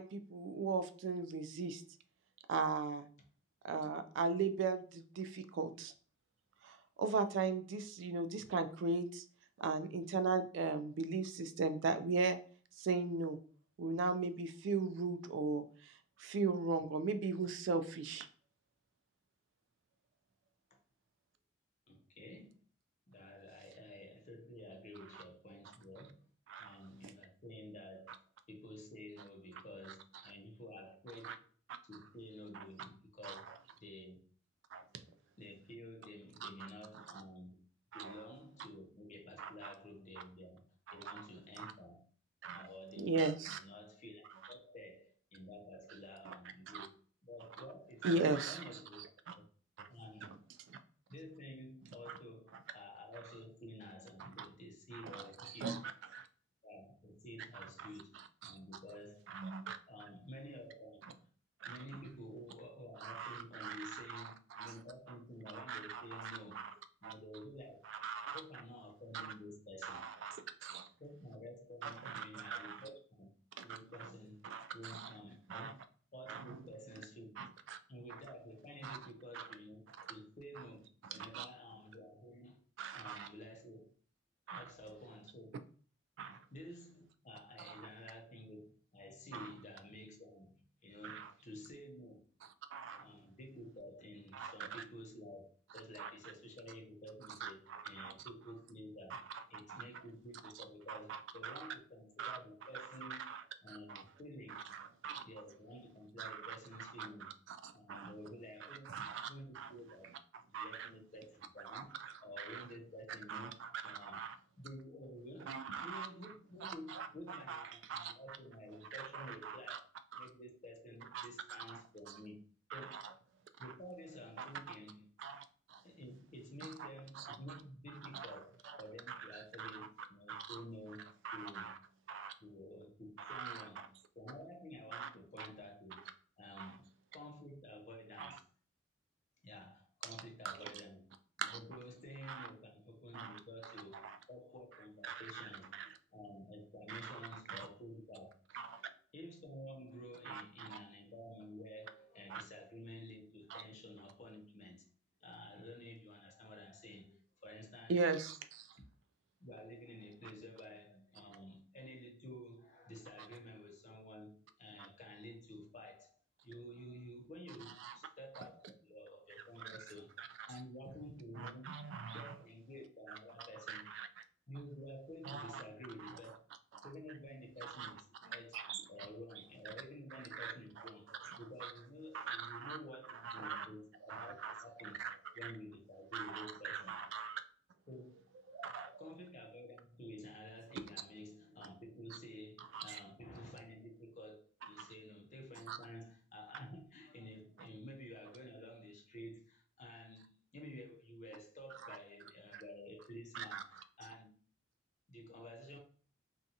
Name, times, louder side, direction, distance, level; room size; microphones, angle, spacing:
voice 1, 0.0-1.8 2.5-3.1 3.6-5.9 6.6-9.2 9.6-12.4 12.8-13.4 13.8-15.9 16.2-18.3 26.5-26.7 31.2-31.3 33.2-33.3 34.7-34.8 36.4-36.5 37.9-38.1 39.4-39.7 41.6-41.7 42.4-42.6 43.0-43.6 46.3-46.4 46.7-46.9 48.0-48.6 49.0-49.3 49.8-49.9 50.7-50.8 54.4-54.5 55.6-55.8 56.1-56.3 57.8-57.9 58.4-58.6 59.3-59.8 61.6-61.8 63.0-64.2 64.5-64.7 65.5-66.7 67.0-67.1 67.9-68.4 69.1-69.3 69.8-70.9 71.8-72.8 73.6-73.8 74.4-75.1 75.5-75.7 76.3-76.4 77.4-77.8 78.8-79.0 79.4-79.5 80.0-80.1 81.1-81.4 82.8-83.3 84.5-84.6 86.2-86.4 87.6-87.8 89.3-89.5 91.0-91.3 92.7-93.0 94.3-94.8 96.0-96.1 97.4-98.1 99.1-99.4 99.7-99.8 100.9-101.5 102.2-102.4 103.1-103.4 103.7-104.0 104.5-105.2 106.2-106.4 107.0-108.1 108.9-109.3 109.6-109.7 110.5-110.9 111.7-112.6 113.3-114.4 115.5-116.1 116.6-117.6 117.9-118.1 119.0-119.8 120.1-120.3 121.1-121.3 122.7-123.0 124.4-124.5 125.2-125.4 125.7-125.8 126.8-126.9 127.2-127.3 128.1-128.3 129.6-129.7 130.3-130.6 131.2-131.8 132.1-132.3 133.3-133.6 134.9-135.1 135.4-135.5 136.6-136.7 138.2-138.3 140.4-140.7 141.5-141.6 142.3-142.5 143.1-143.4 145.0-145.2 145.7-145.9 146.9-147.1 147.5-147.6 148.5-148.8 150.3-150.8 152.3-152.4 153.5-153.6 157.9-158.7 167.8-167.9 169.6-169.7 170.2-170.3 171.4-172.2 173.1-173.2 173.7-174.1 175.3-175.6 177.8-177.9 178.5-178.8 180.3-180.5 181.2-181.7 182.1-182.8 183.2-183.7 184.1-184.6 185.0-185.1 185.4-185.5 186.1-187.4 188.5-188.9 192.7-193.0 194.8-194.9 195.7-195.8 203.3-203.6, right 4 dB, 80° right, 0.3 m, -39 dB
voice 2, 21.9-22.6 23.1-26.3 26.6-31.5 31.9-33.5 33.8-34.2 35.4-37.7 37.9-42.1 42.5-47.0 47.2-49.0 49.9-50.3 51.1-55.9 56.6-59.3 59.9-61.3 61.6-66.6 67.0-67.8 68.3-70.1 71.0-73.3 73.6-74.5 74.7-75.8 76.1-77.5 77.9-82.6 82.9-83.9 84.5-85.6 86.3-92.3 93.0-104.7 105.2-107.3 107.7-110.1 110.5-114.2 114.6-119.9 120.2-122.5 122.7-123.1 123.6-125.1 125.8-131.7 132.4-136.1 136.4-136.8 137.1-138.4 139.4-141.1 141.4-148.4 148.8-154.9 155.2-158.0 159.4-166.2 166.4-170.1 170.5-171.8 172.1-173.9 174.5-176.4 176.8-178.6 178.9-185.0 185.3-187.0 187.9-188.2 189.0-204.4 205.1-205.8, equal, 40° left, 0.6 m, -52 dB
2.7 x 2.3 x 2.5 m
head